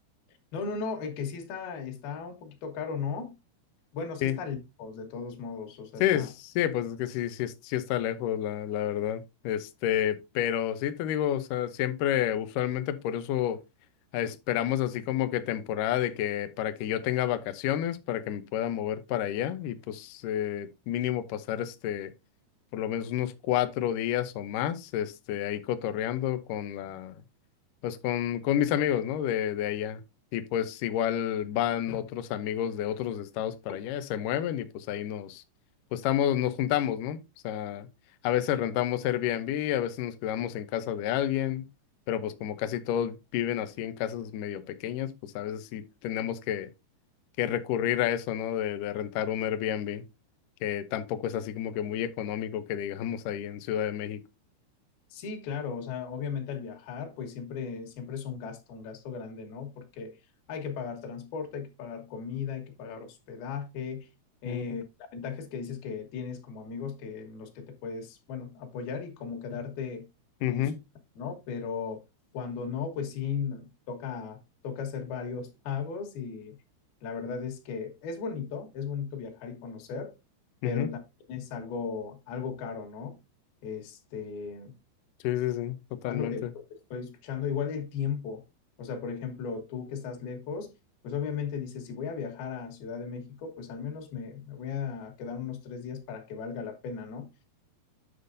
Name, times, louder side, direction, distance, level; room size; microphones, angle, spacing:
voice 1, 0.5-3.4 3.9-6.3 55.1-60.2 60.5-64.1 64.4-64.8 65.1-70.1 70.5-70.7 71.2-72.0 72.3-74.4 74.6-76.6 77.0-80.1 80.6-81.0 81.3-83.2 83.6-84.7 86.1-88.4 88.8-90.7 91.0-97.3, left 6 dB, 65° left, 3.3 m, -36 dB
voice 2, 6.0-13.6 14.1-22.1 22.7-27.2 27.8-30.0 30.3-35.4 35.9-37.9 38.2-41.7 42.1-46.7 47.4-50.0 50.6-54.2 64.5-64.6 70.4-70.8 80.6-80.9 85.2-86.5, left 11 dB, 90° left, 1.8 m, -30 dB
9.6 x 6.7 x 2.6 m
omnidirectional pair, 4.9 m